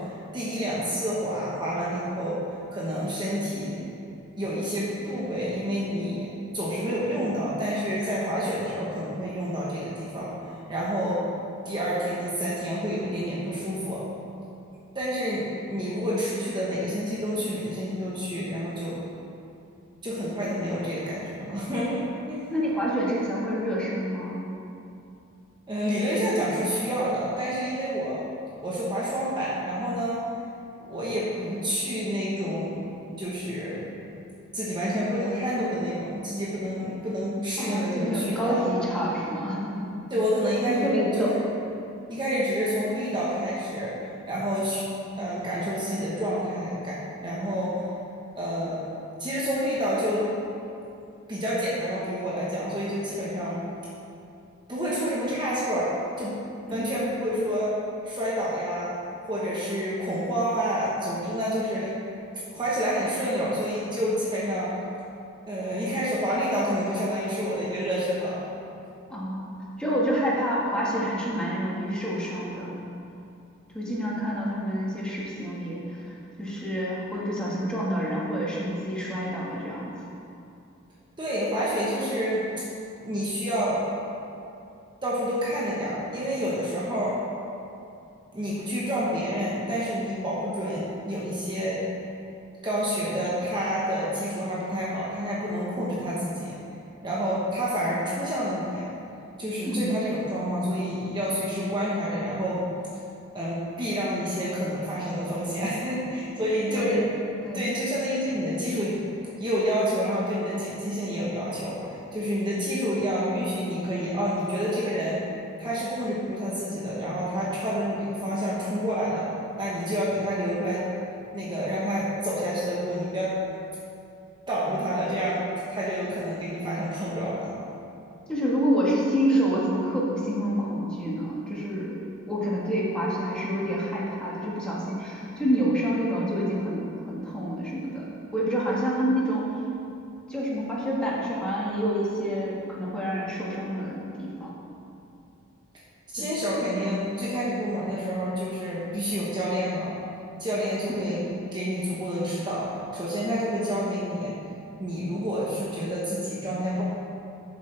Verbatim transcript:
第一两次滑，滑完以后可能身体有一些部位，因为你总是没有用到，但是在滑雪的时候可能会用到这个地方，然后第二天、第三天会有一点点不舒服。但是你如果持续的每个星期都去，每个星期都去，然后就就很快就没有这个感觉了。那你滑雪之前会热身吗？嗯，理论上讲是需要的，但是因为我我是滑双板，然后呢，我也不去那种就是自己完全不能 handle 的那种，自己不能不能适应的那种雪高级场是吗？对，我可能一开始就一开始只是从味道开始，然后去呃感受自己的状态感，然后呃其实从味道就比较简单了，对于我来讲，所以就基本上不会出什么差错儿，就完全不会说摔倒呀，或者是恐慌啊，总之呢就是滑起来很顺溜，所以就基本上呃一开始滑绿道可能就相当于是我的一个热身了。哦，其实我就害怕滑雪还是蛮容易受伤的，就经常看到他们那些视频里，就是会不小心撞到人，或者是你自己摔倒了这样子。对，滑雪就是你需要到处都看着点儿，因为有的时候你去撞别人，但是你保不准有一些刚学的他的技术还不太好，他还不能控制他自己，然后他反而出向了你，就是最怕这种状况，所以要随时观察着，然后嗯避让一些可能发生的风险。所以就是对，就相当于对你的技术也有要求，然后对你的警惕性也有要求，就是你的技术要允许你可以哦，你觉得这个人他是控制不住他自己的，然后他朝着你这个方向冲过来了，那你就要给他留一段那个让他走下去的路，你不要挡住他了，这样他就有可能跟你发生碰撞了。就是如果我是新手，我怎么克服心中恐惧呢？就是我可能对滑雪还是有点害怕的，就不小心就扭伤那种就已经很很痛了什么的。我也不知道，好像他们那种就什么滑雪板是好像也有一些可能会让人受伤的地方。新手肯定最开始入门的时候就是必须有教练嘛，教练就会给你足够的指导。首先他就会教给你，你如果是觉得自己状态不好。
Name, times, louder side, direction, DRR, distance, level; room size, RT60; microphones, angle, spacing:
voice 1, 0.0-2.4 2.7-3.8 4.4-11.3 11.6-14.0 14.9-19.0 20.0-22.4 25.7-28.2 28.6-30.2 30.8-32.8 33.2-33.8 34.5-38.6 40.1-41.4 42.1-43.9 44.3-44.8 45.2-47.9 48.4-48.9 49.2-50.3 51.3-53.6 54.7-55.9 56.2-56.4 56.7-57.7 58.0-59.0 59.3-61.9 62.5-64.7 65.5-68.4 81.2-82.4 83.0-83.9 85.0-87.2 88.3-91.8 92.6-96.5 97.0-98.9 99.4-102.6 103.3-107.0 107.5-109.0 109.4-115.2 115.6-119.3 119.5-120.8 121.3-123.3 124.5-125.4 125.7-127.6 146.1-150.0 150.4-154.4 154.8-156.8, equal, 20° right, -7 dB, 1.3 m, -28 dB
voice 2, 22.5-24.4 37.6-39.9 40.7-41.5 56.7-57.1 69.1-72.7 73.7-76.0 76.4-79.9 99.6-100.0 106.7-107.0 107.4-107.7 128.3-139.4 140.3-144.5 146.2-146.3 150.9-151.3, equal, 5° left, -7 dB, 1.7 m, -28 dB
12.5 x 7.2 x 3.5 m, 2.6 s
head